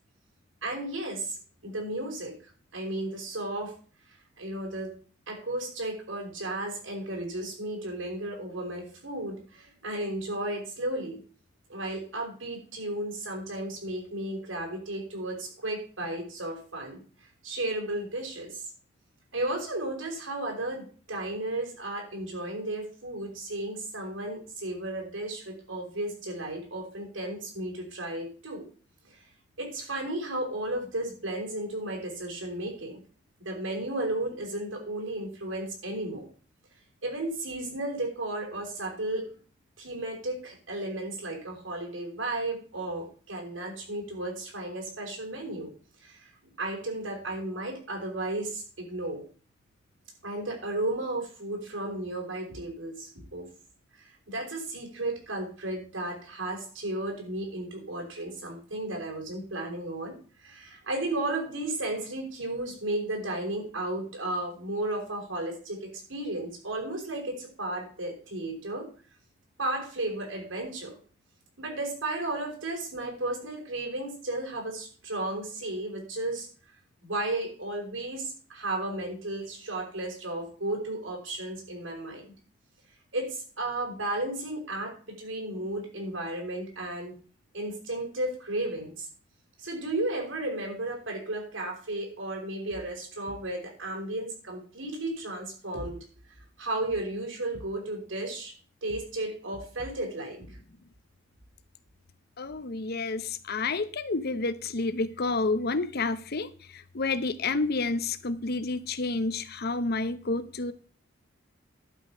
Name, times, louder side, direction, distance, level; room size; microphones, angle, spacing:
voice 1, 0.6-1.4 1.6-2.3 2.7-3.7 4.1-4.9 5.3-11.2 11.7-18.7 19.3-28.7 29.1-29.2 29.6-33.0 33.4-36.3 37.0-39.3 39.8-45.7 46.0-46.2 46.6-49.2 50.2-53.5 54.0-68.9 69.6-70.9 71.6-76.5 77.0-82.3 83.1-87.1 87.5-89.1 89.6-96.0 96.3-98.5 98.8-100.6, right 1 dB, 90° right, 5.3 m, -34 dB
voice 2, 102.4-110.7, left 3 dB, 55° left, 0.9 m, -30 dB
11.5 x 5.3 x 7.5 m
head